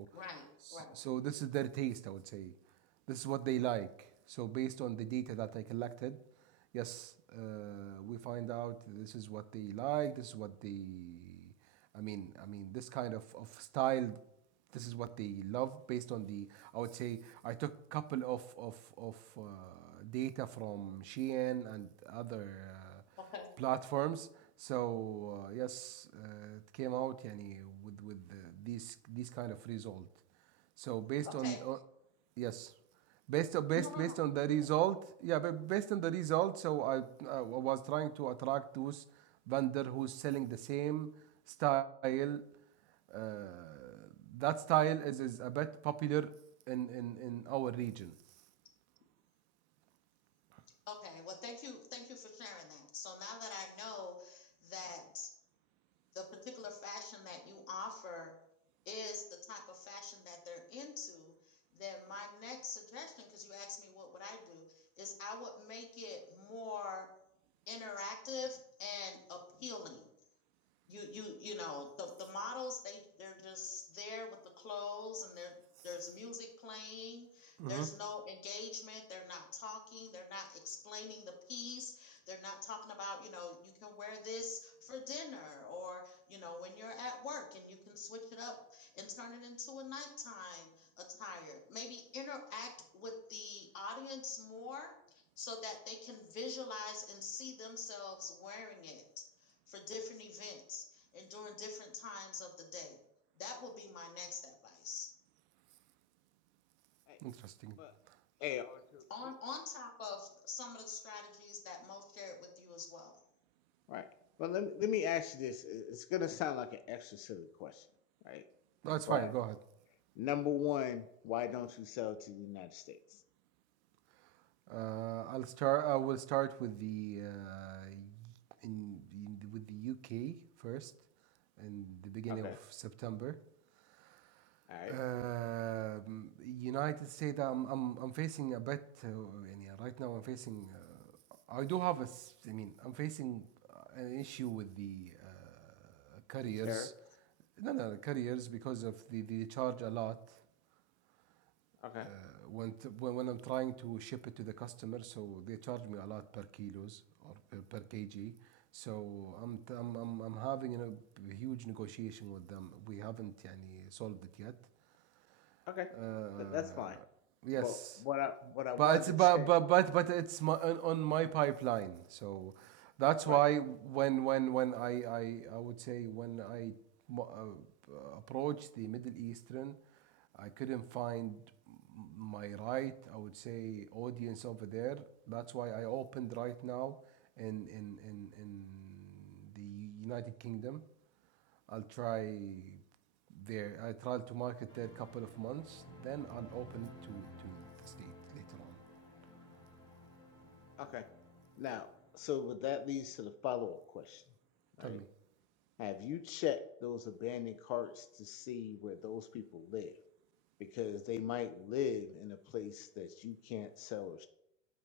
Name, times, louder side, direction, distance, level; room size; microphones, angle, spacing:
voice 1, 0.1-1.0 23.2-23.5 31.2-31.6 33.7-34.2 34.5-34.7 50.9-55.3 56.1-58.3 58.9-67.1 67.7-70.1 70.9-75.6 75.8-103.0 103.4-105.1 109.1-113.1, left 4 dB, 85° left, 2.1 m, -46 dB
voice 2, 1.0-2.5 3.1-3.9 4.3-6.2 6.7-11.5 11.9-14.2 14.7-23.0 23.6-24.3 24.6-30.1 30.8-31.8 32.4-32.7 33.3-39.0 39.5-41.1 41.6-42.4 43.1-46.3 46.7-48.1 77.6-77.9 107.2-107.8 118.8-119.5 124.7-128.3 128.6-130.4 130.6-130.9 131.6-133.3 134.9-141.0 141.5-143.4 143.7-145.5 146.1-146.9 147.6-150.2 152.0-158.3 158.7-164.5 166.0-166.6 167.4-167.6 168.8-176.7 177.1-179.7 180.4-181.4 181.9-186.9 187.4-190.8 191.7-192.8 193.3-197.6 198.0-198.8 204.8-205.1, right 14 dB, 60° right, 0.6 m, -37 dB
voice 3, 108.4-109.0 113.9-114.1 114.4-117.9 118.2-118.4 119.1-119.3 120.2-123.2 132.3-132.6 134.7-135.0 146.6-146.9 151.8-152.1 165.7-165.9 166.4-167.0 167.6-169.5 173.3-173.4 200.8-201.1 201.6-201.9 202.1-204.2 204.8-205.0 205.8-210.0 210.6-214.3, left 11 dB, 40° left, 0.4 m, -39 dB
sound 1, 194.7-203.8 204.1-204.2, left 2 dB, 10° left, 1.3 m, -56 dB
7.7 x 5.3 x 4.7 m
supercardioid pair, 140°, 38 cm